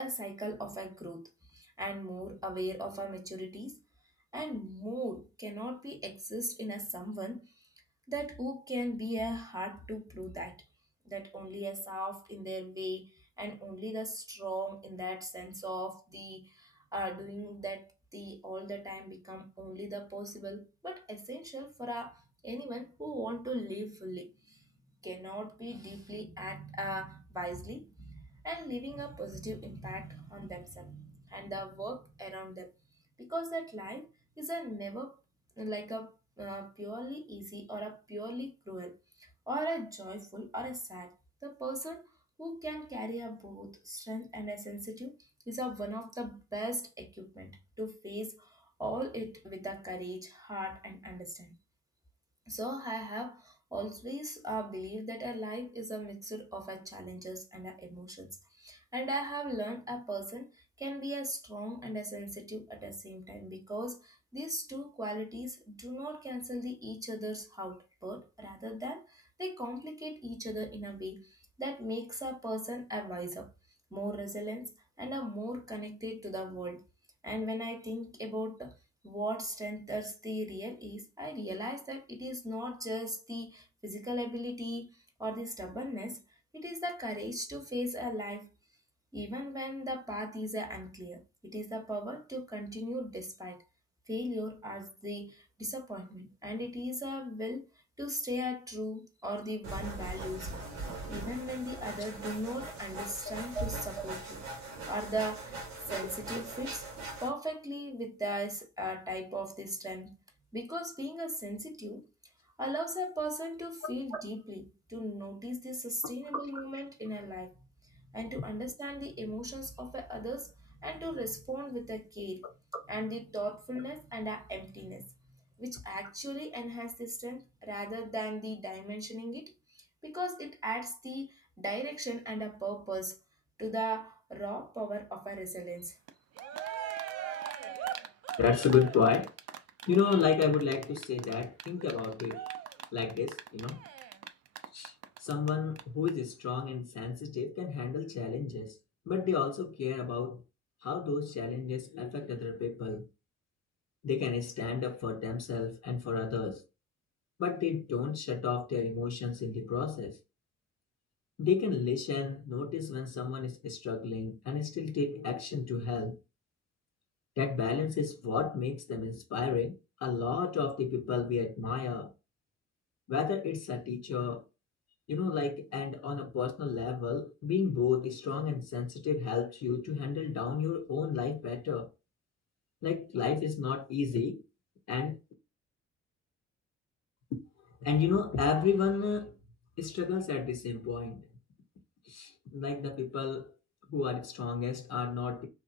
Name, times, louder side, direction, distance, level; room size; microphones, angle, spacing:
voice 1, 0.0-3.8 4.3-7.7 8.1-10.6 11.0-24.6 25.0-32.7 33.2-34.1 34.4-35.2 35.6-41.1 41.4-42.1 42.4-51.5 52.5-58.3 58.6-73.5 73.9-76.8 77.2-78.7 79.0-86.2 86.5-88.5 89.1-93.6 94.1-97.7 98.0-100.5 101.1-104.4 104.9-105.6 105.9-106.9 107.2-110.1 110.5-112.1 112.6-117.6 117.9-122.4 122.7-125.1 125.6-133.2 133.6-136.0, equal, 10° right, 0.9 m, -39 dB
sound 1, 99.6-107.3, right 2 dB, 85° right, 1.0 m, -41 dB
Cheering, 136.1-136.2 136.4-145.5 145.8-145.9 146.1-146.2, right 10 dB, 50° right, 0.4 m, -40 dB
voice 2, 138.4-139.3 139.9-142.4 142.9-143.8 144.7-144.9 145.2-148.7 149.1-150.4 150.8-153.1 154.0-156.6 157.4-160.2 161.4-166.2 167.4-172.1 173.1-174.4 175.1-181.9 182.8-184.4 184.9-185.2 187.8-189.4 189.8-191.2 192.1-193.5 193.9-195.5, left 6 dB, 55° left, 0.7 m, -32 dB
2.8 x 2.3 x 2.4 m
hypercardioid pair, 45°, 32 cm